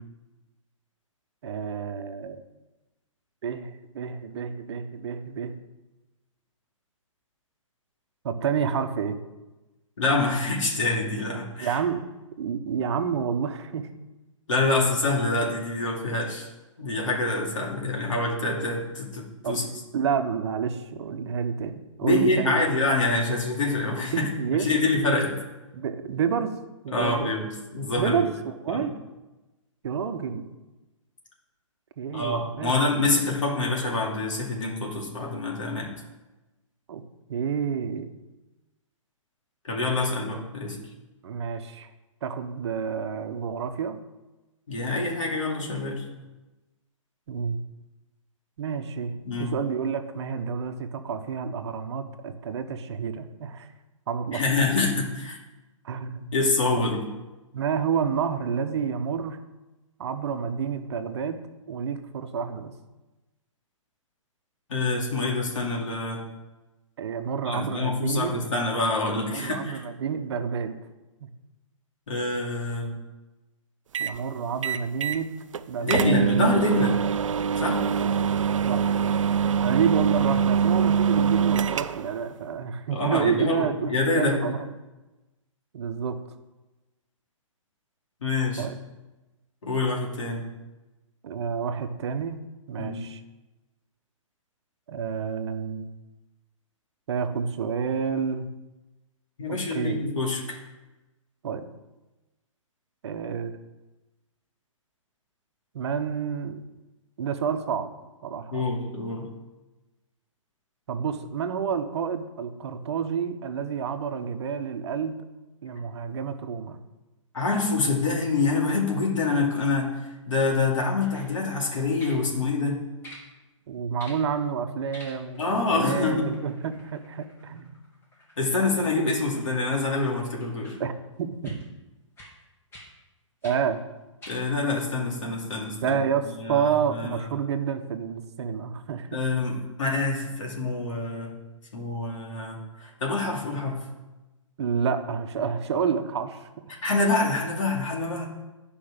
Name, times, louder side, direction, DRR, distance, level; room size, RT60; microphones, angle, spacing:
voice 1, 1.4-2.4 3.4-5.5 8.2-9.2 11.6-12.0 12.4-13.9 19.4-22.7 24.1-24.7 25.7-26.5 26.8-27.3 27.9-28.9 29.8-30.5 32.0-32.8 36.9-37.0 37.3-38.1 41.2-41.9 42.2-44.0 47.3-47.6 48.6-53.7 54.1-54.5 55.8-56.3 57.5-59.4 60.0-61.4 61.7-62.7 67.0-68.4 69.3-70.8 71.2-71.3 74.0-75.4 75.7-76.2 78.0-78.2 78.6-78.8 79.6-84.7 85.7-86.2 88.6-88.7 91.2-93.2 94.9-95.9 97.1-98.5 99.5-100.0 101.4-101.7 103.0-103.6 105.7-106.6 107.2-107.9 108.2-108.7 110.9-115.2 115.6-116.8 123.7-127.8 130.8-130.9 131.2-131.6 133.4-133.8 135.8-139.2 144.6-146.5, right 7 dB, 55° right, 9 dB, 0.9 m, -29 dB
voice 2, 10.0-11.8 14.5-16.5 16.8-19.6 22.0-24.3 24.6-25.3 26.9-28.3 28.7-28.9 32.1-35.9 39.7-40.8 44.7-46.0 49.2-49.5 54.3-55.4 56.3-57.1 64.7-66.2 67.4-69.7 72.1-72.9 75.8-77.0 77.6-77.8 82.9-84.4 88.2-88.6 89.6-90.4 92.8-93.1 99.4-100.6 108.5-109.3 117.3-119.9 120.3-122.8 125.4-126.3 128.4-130.8 134.3-136.0 136.2-137.3 139.1-141.3 141.7-143.8 146.7-148.2, left 3 dB, 70° left, -1 dB, 2.6 m, -26 dB
sound 1, 73.9-74.2 74.6-75.2 75.5-75.6 75.9-82.2, right 7 dB, 70° right, 0.5 m, -24 dB
sound 2, 121.0-121.3 122.0-122.3 123.0-123.3 124.0-124.2 124.9-125.4 125.7-130.8 131.4-131.7 132.2-132.3 132.7-132.9 133.4-133.6 134.2-134.4 135.0-135.1, equal, 15° left, 2.0 m, -47 dB
10.5 x 5.2 x 5.1 m, 1.1 s
hypercardioid pair, 135°, 17 cm